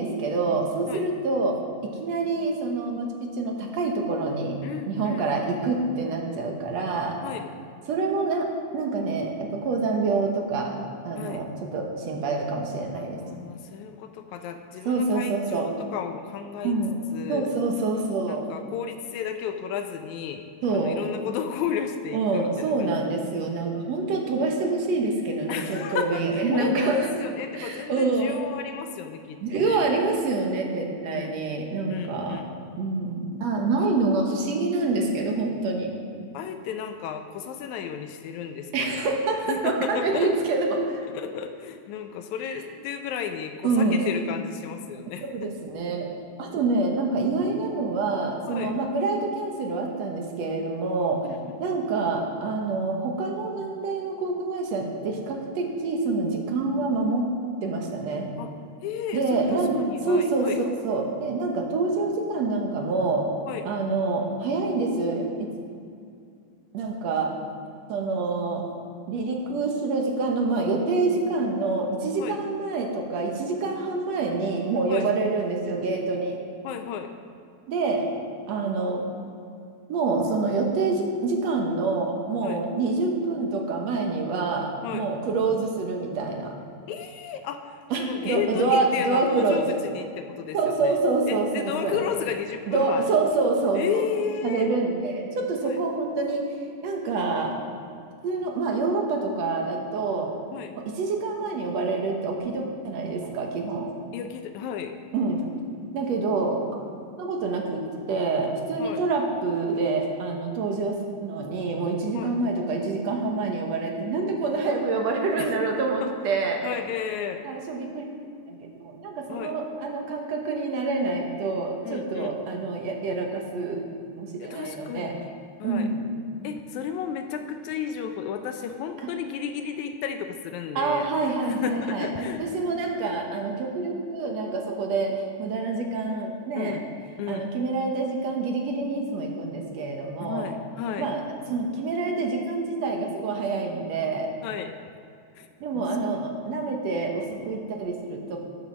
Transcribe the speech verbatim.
ですけど、そうすはい。ると、いきなりそのマチュピチュの高いところにうん、日本から行くってなっちゃうから、はい。それもな、なんかね、やっぱ高山病とか、あはい。の、ちょっと心配かもしれないですね。ああ、そういうことか。じゃあ、自分のそうそうそう体調とそかも考う。えつうん。そうつ、そうそうなんかそ効率性だけを取らずに、う。あの、いろんなこそとを考慮していくう。うん、みたいなそうなん感じですか？ですよ。なんか本当飛ばしてほしいですけどね、直行便。なんか、本当ですよね。てか、全然需要あうん。りますよね、きっ需要あと。りますよね、絶対に。なんうんうん。か、うん。あ、ないのが不思議なんですけど、本当に。あえてなんか来させないようにしてるんですかね。わかんないですけど。なんかそれっていうぐらいにこう避けてるうん。感じしますよね。そうですね。あとね、なんか意外なのは、その、はい。まあ、フライトキャンセルはあったんですけれども、うんうん。なんか、あの、他の南米の航空会社って比較的その時間は守ってましたね。あ、へえ、そう、で、なん、確かに意外。そうそうはい。そうそう。で、なんか搭乗時間なんかも、はい。あの、早いんですよ。いつなんか、その、離陸する時間の、まあ、予定時間の1はい。時間前とかいちじかんはん前にもう呼ばはい。れるんですよ、ゲートに。はい。はい。で、あの、もうその予定時時間のはい。もうにじゅっぷんとか前にははい。もうクローズするみたいな。え、あ、そのゲード、トドア、にっていうのドアクは搭乗ローズ。口にってことですそうそうよね。え、そうそうで、ドアクそうそう。ローズが20分ド、前。そうそうそうそう。されるんで、ちょっとそはい。こ本当になんか、普通の、まあヨーロッパとかだと、はい。いちじかんまえに呼ばれるってお聞きじゃないですか、基本。いや、聞いて、はい。うん。だけど、そんなことなくって、普通にはい。トラップであの登場するのに、もう1はい。時間前とかいちじかんはん前に呼ばれて、なんでこんな早く呼ばれるんだろうと思って、はい。え最初びっくりしたけど、なんかそー、はい。の、あの感覚になれないと、うんちょっとうん。あのや、やらかすかもしれないので、確かに。はい。うん。え、それもめちゃくちゃいい情報。私、本当にギリギリで行ったりとかするんああ、で。はいはいはいはい。私もなんか、あの、極力、なんかそこで無駄な時間ね、うん、うあの、決ん。められた時間ギリギリにいつも行くんですけれどはい、も、はい、まあ、その決められた時間自体がすごい早いんで、はい。でも、あの、舐めて遅く行ったりすると、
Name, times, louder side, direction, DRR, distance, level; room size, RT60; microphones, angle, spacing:
voice 1, 0.0-1.6 1.8-4.6 4.9-7.2 7.9-10.8 11.1-13.2 14.9-15.7 16.6-17.0 17.3-18.4 20.6-21.0 22.1-27.0 27.5-28.4 29.4-32.4 32.8-35.9 38.7-41.0 43.6-44.0 45.2-46.1 46.4-51.2 51.6-57.3 57.6-58.3 59.1-63.3 63.7-65.5 66.7-67.3 67.9-68.7 69.1-76.4 77.7-78.1 78.5-79.1 79.9-86.5 87.9-89.8 90.5-92.0 92.7-94.0 94.4-96.4 96.8-97.5 98.2-100.3 100.7-103.9 105.1-105.5 105.9-106.6 107.2-116.6 117.4-118.1 118.5-123.8 124.2-125.1 125.6-126.1 129.0-129.1 130.8-136.8 137.3-140.5 141.0-141.2 141.5-144.3 145.6-148.4, right 3 dB, 65° right, 1 dB, 2.1 m, -26 dB
voice 2, 4.6-5.6 7.2-7.5 11.2-11.4 12.9-16.8 17.1-17.5 18.3-23.2 23.4-23.5 25.5-29.9 31.1-31.4 31.9-32.5 33.8-33.9 36.3-39.1 39.5-40.4 41.1-45.5 48.5-48.7 51.2-51.6 58.4-58.5 58.8-60.6 63.5-63.6 72.2-72.4 74.9-75.1 76.6-77.1 82.4-82.6 84.8-85.1 86.9-91.0 91.3-93.0 93.7-94.7 95.6-95.8 100.5-100.8 104.1-104.9 108.8-109.0 112.1-112.3 115.4-115.6 116.0-116.1 116.6-117.4 119.3-119.5 121.9-122.3 124.4-125.3 125.6-125.9 126.4-132.4 136.6-136.8 137.2-137.5 140.2-141.1 144.4-144.7 145.3-145.5 145.7-145.9 146.1-146.3, left 8 dB, 80° left, 7 dB, 1.9 m, -33 dB
12.0 x 7.4 x 6.1 m, 2.4 s
omnidirectional pair, 3.6 m